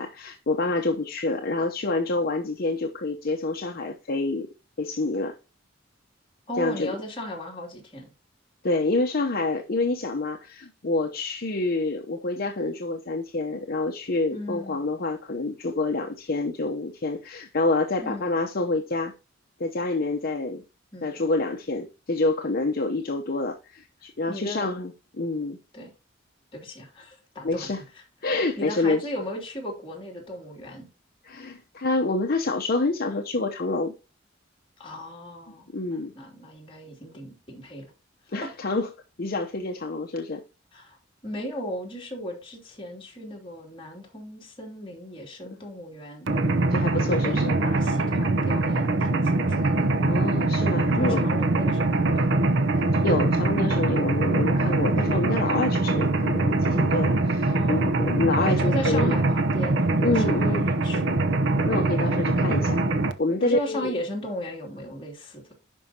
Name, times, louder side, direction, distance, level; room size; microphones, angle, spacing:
voice 1, 0.0-4.5 4.8-5.3 6.6-6.9 8.6-19.1 19.6-20.6 21.0-25.6 27.4-27.8 28.2-29.1 31.2-34.0 35.7-36.1 38.3-38.9 39.2-40.4 46.7-47.5 50.1-51.2 52.7-59.2 60.0-60.7 61.7-62.8 63.2-63.9, left 2 dB, 50° left, 0.9 m, -27 dB
voice 2, 6.5-8.1 14.3-14.8 18.0-18.4 20.9-21.2 24.3-24.7 25.7-25.9 26.5-27.7 28.6-30.9 34.8-37.9 38.4-38.5 40.7-41.0 41.2-46.3 47.0-50.0 50.8-52.4 57.5-58.0 58.4-61.2 63.3-65.5, equal, 30° left, 2.9 m, -36 dB
Mechanisms, 46.3-63.1, right 2 dB, 65° right, 0.8 m, -23 dB
11.0 x 5.4 x 2.9 m
head